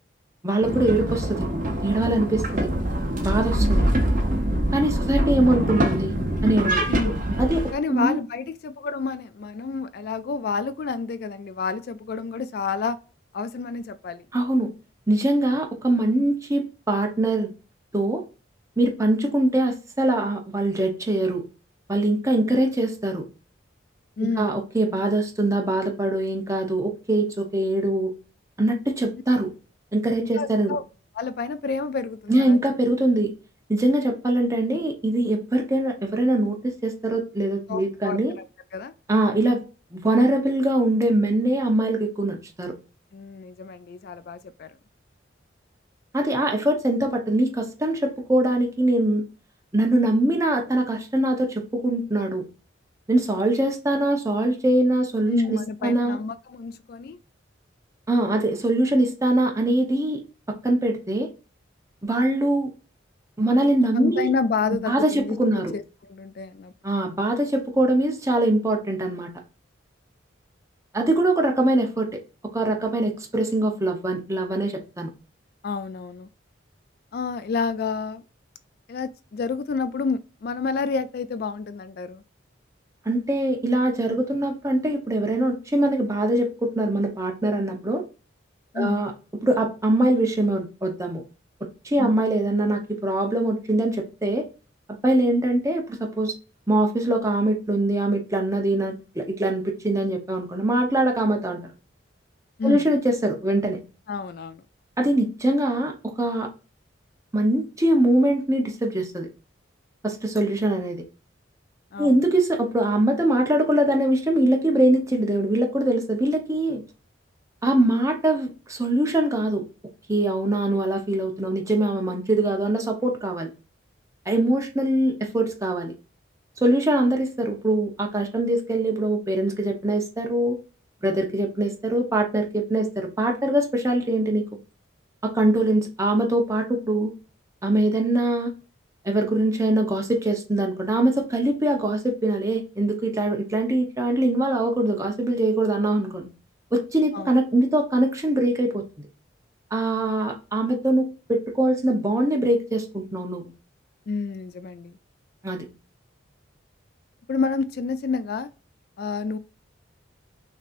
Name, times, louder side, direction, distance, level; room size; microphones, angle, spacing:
voice 1, 0.4-1.5 1.8-2.7 3.2-3.8 4.7-6.2 6.4-6.8 7.4-7.6 7.9-8.2 14.3-14.7 15.1-17.5 17.9-18.2 18.8-21.4 21.9-23.2 24.2-28.1 28.6-29.5 29.9-30.7 32.3-33.3 33.7-38.3 39.1-39.6 39.9-42.7 46.1-49.2 49.7-52.4 53.1-56.2 58.1-60.2 60.5-61.3 62.0-62.7 63.4-64.3 64.9-65.7 66.8-69.3 70.9-72.2 72.5-75.1 83.0-88.0 88.7-89.1 89.4-91.2 91.8-94.5 94.9-96.3 96.7-101.6 102.6-103.8 105.0-106.5 107.3-109.3 110.0-111.0 112.0-116.8 117.6-119.6 120.1-123.5 124.3-125.9 126.6-130.6 131.0-134.5 135.2-137.1 137.6-138.5 139.0-146.3 146.7-149.1 149.7-153.5 155.4-155.7, right 1 dB, 15° right, 0.8 m, -23 dB
sound 1, 0.6-7.7, right 1 dB, 45° right, 0.9 m, -24 dB
voice 2, 6.9-7.2 7.7-13.0 13.3-14.3 24.2-24.5 30.2-30.8 31.2-32.6 37.7-38.5 38.7-38.9 43.1-44.7 55.3-57.2 63.9-65.8 66.1-66.7 75.6-76.3 77.1-78.2 78.9-82.2 88.7-89.1 92.0-92.2 102.6-102.8 104.1-104.6 111.9-112.2 147.1-147.3 154.1-155.0 157.3-158.5 159.0-159.4, left 4 dB, 55° left, 0.3 m, -29 dB
6.0 x 2.8 x 2.5 m
head